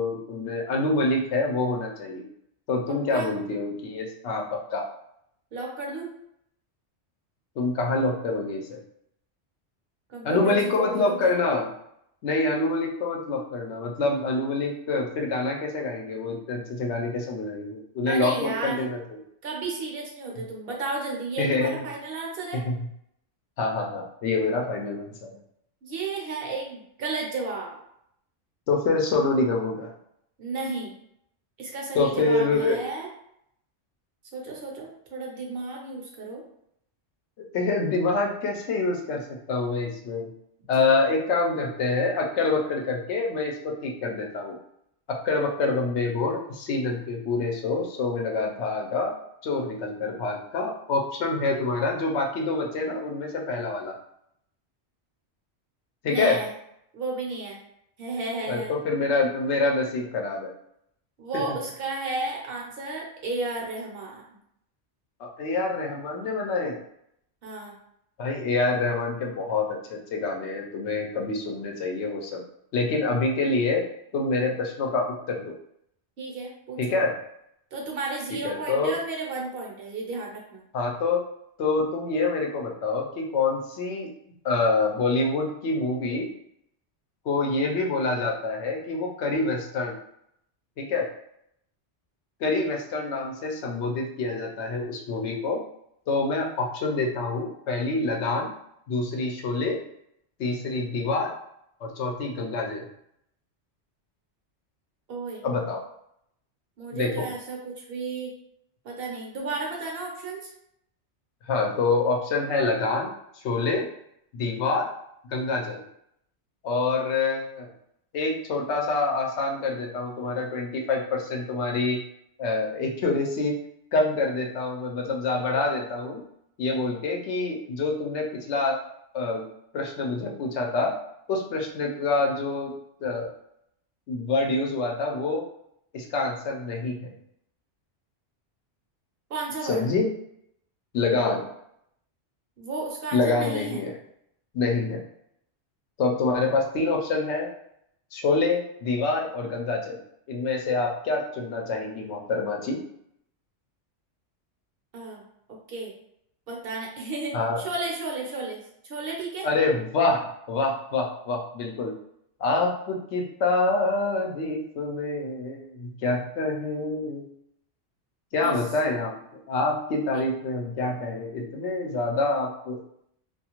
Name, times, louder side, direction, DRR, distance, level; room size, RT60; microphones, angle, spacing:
voice 1, 0.0-2.2 2.7-4.4 4.7-4.8 7.6-8.8 10.2-11.7 12.2-19.2 21.4-21.8 22.5-22.8 23.6-25.1 28.7-29.9 31.9-32.9 37.5-40.3 40.7-44.6 45.2-49.1 49.4-53.9 56.0-56.4 58.5-60.5 65.2-66.8 68.2-72.4 72.7-73.8 74.1-75.5 76.8-77.1 78.4-78.9 80.7-81.2 81.6-84.1 84.4-86.3 87.3-89.9 90.8-91.1 92.4-95.6 96.1-98.5 98.9-99.8 100.4-101.3 101.8-102.9 105.4-105.8 106.9-107.3 111.5-113.1 113.4-113.9 114.3-114.9 115.3-115.8 116.6-117.7 118.1-122.0 122.4-123.6 123.9-126.2 126.6-128.8 129.1-129.4 129.7-130.9 131.3-132.7 133.0-133.3 134.1-135.4 135.9-137.1 139.7-140.1 140.9-141.4 143.1-143.9 144.5-145.0 146.0-147.5 148.1-150.0 150.3-152.8 157.3-157.6 159.4-161.9 162.4-167.2 168.3-169.1 169.5-172.8, left 3 dB, 75° left, 1 dB, 0.9 m, -26 dB
voice 2, 5.5-6.1 10.1-11.3 18.1-18.9 19.4-22.6 25.8-27.8 30.4-30.9 31.6-33.1 34.3-36.4 40.8-40.9 56.0-56.5 56.9-57.6 58.0-58.7 61.2-64.2 67.4-67.7 76.2-77.0 77.7-80.6 105.1-105.4 106.8-108.3 108.8-110.5 139.3-139.8 142.6-143.8 154.9-155.2 155.7-155.9 156.5-158.6 158.8-159.5 168.3-168.6, right 3 dB, 60° right, -1 dB, 0.8 m, -33 dB
2.4 x 2.3 x 2.9 m, 0.74 s
omnidirectional pair, 1.2 m